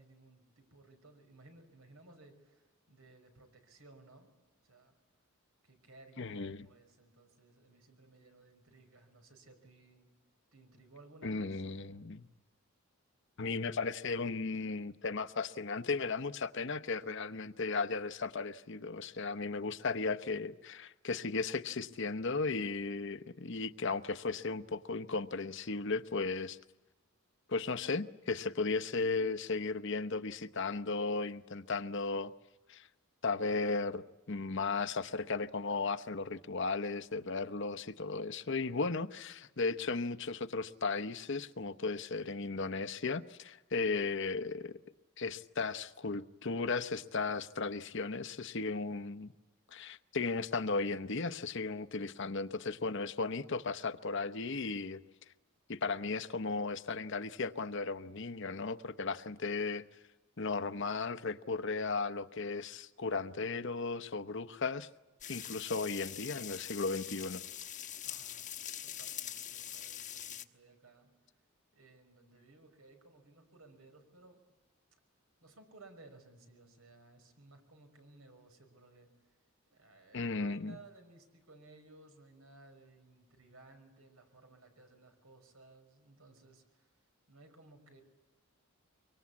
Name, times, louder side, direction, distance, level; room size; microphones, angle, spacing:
voice 1, 0.0-4.3 4.6-4.9 5.6-10.1 10.5-12.1 68.0-71.1 71.7-74.6 75.4-79.3 79.7-87.0 87.3-88.0, right 3 dB, 85° right, 5.4 m, -59 dB
voice 2, 6.2-6.7 11.2-12.3 13.4-26.6 27.5-32.3 32.7-32.9 33.2-44.8 45.2-49.3 49.7-55.0 55.7-59.8 60.4-64.9 65.3-67.6 80.1-80.8, left 4 dB, 55° left, 0.9 m, -35 dB
sound 1, 65.2-70.4, left 10 dB, 35° left, 1.0 m, -43 dB
24.5 x 24.0 x 8.5 m
head